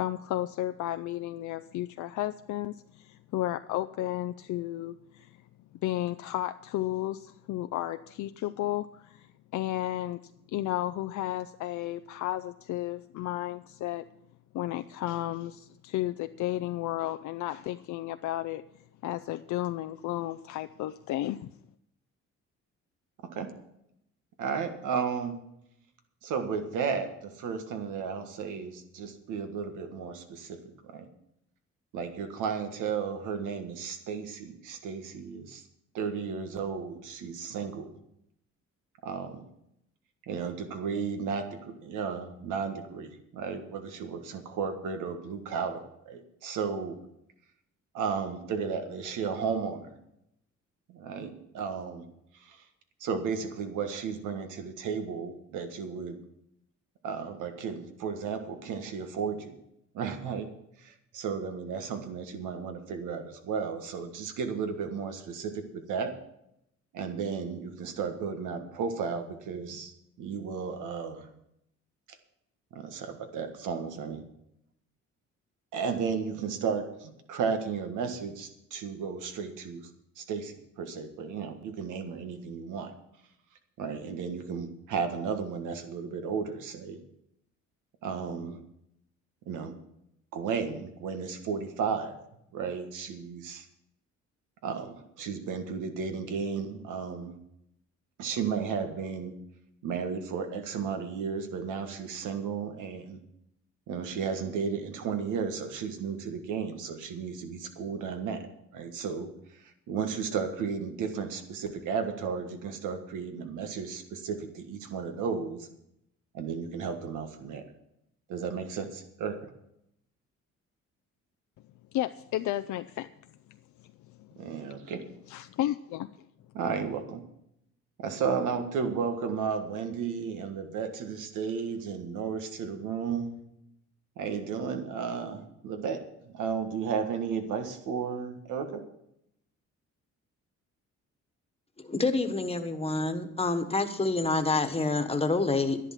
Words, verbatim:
come closer by meeting their future husbands who are open to being taught tools, who are teachable, and, you know, who has a positive mindset when it comes to the dating world and not thinking about it as a doom and gloom type of thing. Okay. All right. Um, so with that, the first thing that I'll say is just be a little bit more specific, right? Like your clientele, her name is Stacy. Stacy is thirty years old. She's single. Um, you know, degree, not degree, uh, non-degree, right? Whether she works in corporate or blue collar, right? So, um, figure that is she a homeowner, right? Um, so basically, what she's bringing to the table that you would, uh, like, can, for example, can she afford you, right? So, I mean, that's something that you might want to figure out as well. So, just get a little bit more specific with that, and then you can start building out a profile because you will. Um, Uh, sorry about that. Phone was ringing. And then you can start crafting your message to go straight to Stacy per se, but you know you can name her anything you want, right? And then you can have another one that's a little bit older. Say, um, you know, Gwen. Gwen is forty-five, right? She's um, she's been through the dating game. Um, she may have been married for X amount of years, but now she's single and you know, she hasn't dated in twenty years, so she's new to the game. So she needs to be schooled on that, right? So once you start creating different specific avatars, you can start creating a message specific to each one of those, and then you can help them out from there. Does that make sense, Erica? Yes, it does make sense. Okay. Thank you. All right, you're welcome. I saw I want to welcome uh, Wendy and Levette to the stage and Norris to the room. How you doing, uh, Levette? Uh, do you have any advice for Erica? Good evening, everyone. Um, actually, you know, I got here a little late,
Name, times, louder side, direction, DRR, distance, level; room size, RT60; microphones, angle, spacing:
voice 1, 0.0-5.4 5.8-10.2 10.5-14.0 14.5-18.6 19.0-21.6 121.9-123.1 124.2-124.3 125.3-126.2, left 14 dB, 75° left, 9 dB, 0.5 m, -33 dB
voice 2, 24.4-25.4 26.2-30.6 30.9-31.1 31.9-35.6 35.9-37.9 39.0-39.4 40.3-47.0 47.9-49.9 50.9-52.0 52.3-52.6 53.0-56.2 57.0-59.6 59.9-60.5 60.8-66.1 66.9-69.9 70.2-71.3 72.1-72.2 72.7-74.2 75.7-79.9 80.2-82.9 83.8-87.0 88.0-88.6 89.5-89.8 90.3-92.1 92.5-93.7 94.6-97.3 98.2-99.3 99.8-103.2 103.9-108.5 108.7-115.7 116.3-117.6 118.3-119.5 124.4-125.0 126.5-127.2 128.0-133.4 134.2-138.8, right 6 dB, 85° right, 7 dB, 1.6 m, -34 dB
voice 3, 141.8-145.8, left 3 dB, 20° left, 8 dB, 1.4 m, -27 dB
11.5 x 11.0 x 5.9 m, 0.79 s
cardioid pair, 90°, 30 cm